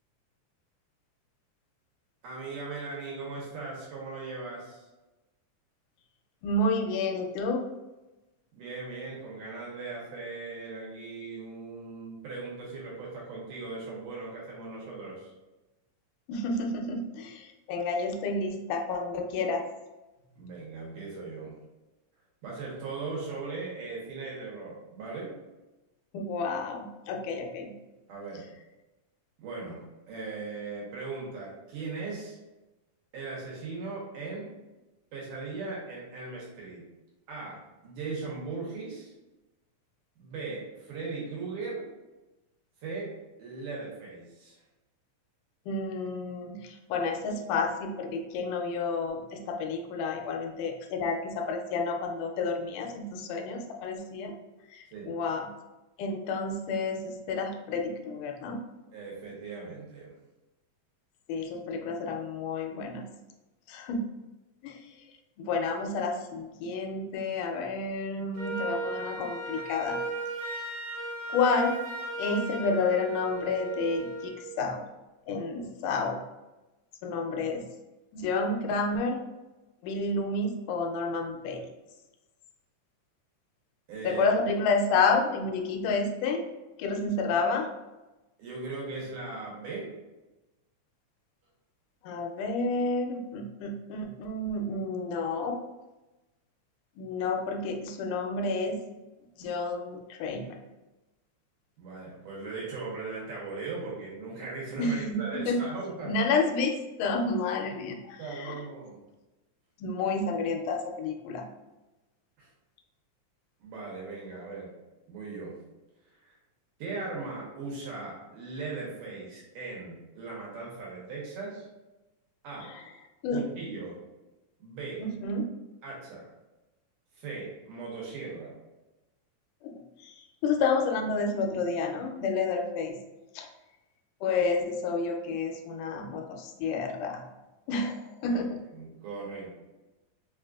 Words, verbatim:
Amiga Melanie, ¿cómo estás? ¿Cómo lo llevas? Muy bien, ¿y tú? Bien, bien, con ganas de hacer aquí un preguntas y respuestas contigo de esos buenos que hacemos nosotros. Venga, yo estoy lista cuando quieras. Venga, empiezo yo. Va a ser todo sobre eh, cine de terror, ¿vale? Wow, ok, ok. A ver, bueno, eh, pregunta, ¿quién es el asesino en Pesadilla en Elm Street? A. Jason Voorhees. B. Freddy Krueger. C. Leatherface. Mm, bueno, esta es fácil porque ¿quién no vio esta película? Igualmente era que se aparecía, ¿no? Cuando te dormías en tus sueños, aparecía. Sí, Wow. Entonces, este era Freddy Krueger, ¿no? efectivamente. Sí, sus películas eran muy buenas. Bueno, vamos a la siguiente. A ver, te voy a poner una complicada. ¿Cuál es el verdadero nombre de Jigsaw en Saw? Su nombre es John Kramer, Billy Loomis o Norman Bates. ¿Recuerdas la Eh, película de Saw, el muñequito este que los encerraba? yo creo que es la B. A ver. mm, mm, mm, mm, No, no, porque su nombre es John Kramer. Vale, pues lo he dicho completamente a voleo porque nunca he visto una película de Saw. ¿No la has visto? Madre mía. No. Muy sangrienta esa película. Vale, venga, a ver, voy yo. ¿Qué arma usa Leatherface en La Matanza de Texas? A. Cuchillo. B. Ujú. Hacha. C. Motosierra. Justo estábamos hablando de eso el otro día, ¿no? De Leatherface. Pues es obvio que es una motosierra. Correcto.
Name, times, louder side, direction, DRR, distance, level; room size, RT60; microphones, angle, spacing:
voice 1, 2.2-4.9 8.5-15.3 20.4-21.6 22.4-25.3 28.1-28.4 29.4-29.8 30.1-32.4 33.1-34.5 35.1-36.8 37.3-39.1 40.2-41.9 42.8-43.1 43.4-44.6 54.9-55.1 58.9-60.1 83.9-84.3 88.4-89.9 101.8-106.1 108.2-109.0 112.4-112.5 113.6-114.7 115.1-115.6 116.2-116.3 116.8-121.7 122.4-122.7 123.3-124.0 124.6-125.0 125.8-126.3 127.1-128.5 138.2-138.4 138.7-139.5, right 3 dB, 80° right, -4 dB, 2.6 m, -38 dB
voice 2, 6.4-7.6 16.3-19.6 26.1-27.7 45.7-54.3 54.7-55.5 56.0-58.6 61.3-63.1 63.7-64.0 64.6-64.8 65.4-70.0 70.4-71.0 71.3-71.8 72.2-74.8 75.3-76.2 77.0-77.6 78.1-79.2 79.8-81.7 84.0-86.5 86.8-87.7 92.0-95.6 97.0-98.8 99.4-100.6 104.8-105.6 106.1-108.6 109.8-111.5 122.6-122.8 123.2-123.5 125.0-125.5 129.6-129.7 130.0-133.0 133.3-133.5 134.2-137.2 137.7-138.6, left 3 dB, 90° left, 3 dB, 2.1 m, -30 dB
Wind instrument woodwind instrument, 68.3-74.4, right 2 dB, 60° right, 1.4 m, -36 dB
5.3 x 2.5 x 2.3 m, 1.1 s
omnidirectional pair, 3.5 m